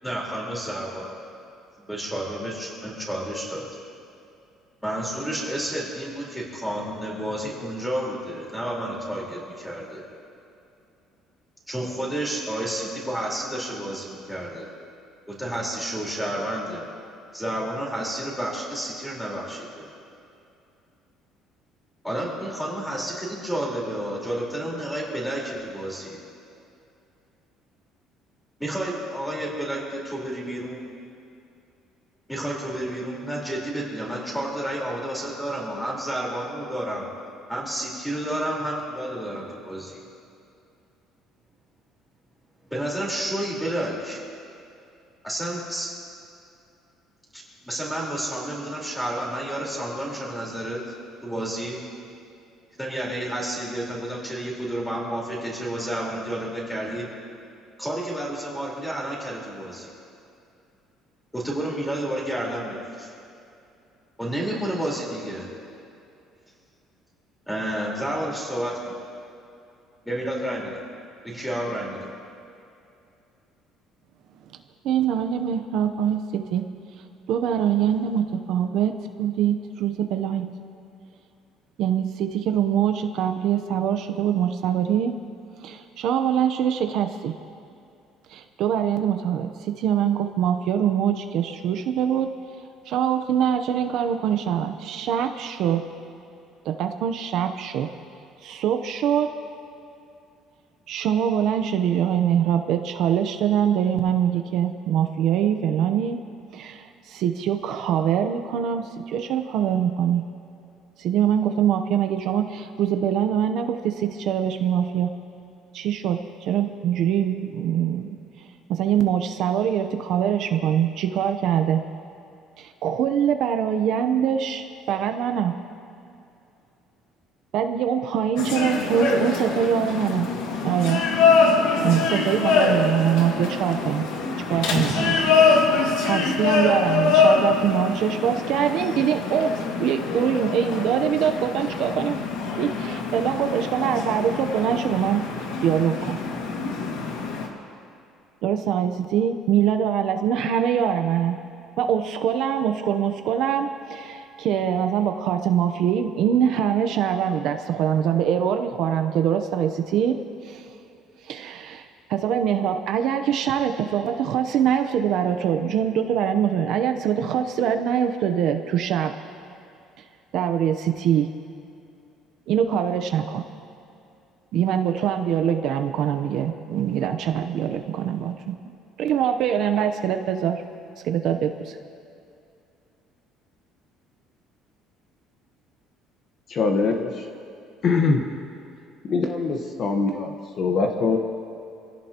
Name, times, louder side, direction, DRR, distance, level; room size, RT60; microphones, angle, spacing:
voice 1, 0.0-1.2 1.9-3.7 4.8-10.0 11.7-14.7 15.3-16.9 17.3-19.9 22.0-26.2 28.6-30.9 32.3-37.0 37.5-40.0 42.7-44.2 45.2-45.9 47.3-50.8 51.2-51.8 52.8-57.1 57.8-59.9 61.3-63.1 64.2-65.5 67.5-68.9 70.0-70.7 71.2-72.1, right 1 dB, 5° left, -4 dB, 4.3 m, -30 dB
voice 2, 74.8-76.7 77.3-80.5 81.8-85.2 85.6-87.3 88.3-92.3 92.9-95.8 96.6-97.9 98.4-99.4 100.9-106.2 106.5-110.2 111.0-115.1 115.7-118.2 118.7-121.8 122.6-125.5 127.5-130.3 130.6-131.1 131.8-134.0 134.5-135.3 136.0-139.5 139.8-142.2 142.6-145.2 145.6-146.2 148.4-151.4 151.8-160.7 161.2-169.1 170.3-171.3 172.5-173.4 174.5-178.6 179.0-180.6 181.0-181.8, right 9 dB, 60° right, 6 dB, 0.8 m, -23 dB
sound 1, 128.4-147.5, left 4 dB, 85° left, 2.0 m, -24 dB
voice 3, 186.5-187.2 187.8-188.2 189.1-191.2, left 4 dB, 40° left, 3 dB, 1.2 m, -23 dB
27.0 x 16.5 x 3.0 m, 2.6 s
cardioid pair, 150°, 0 cm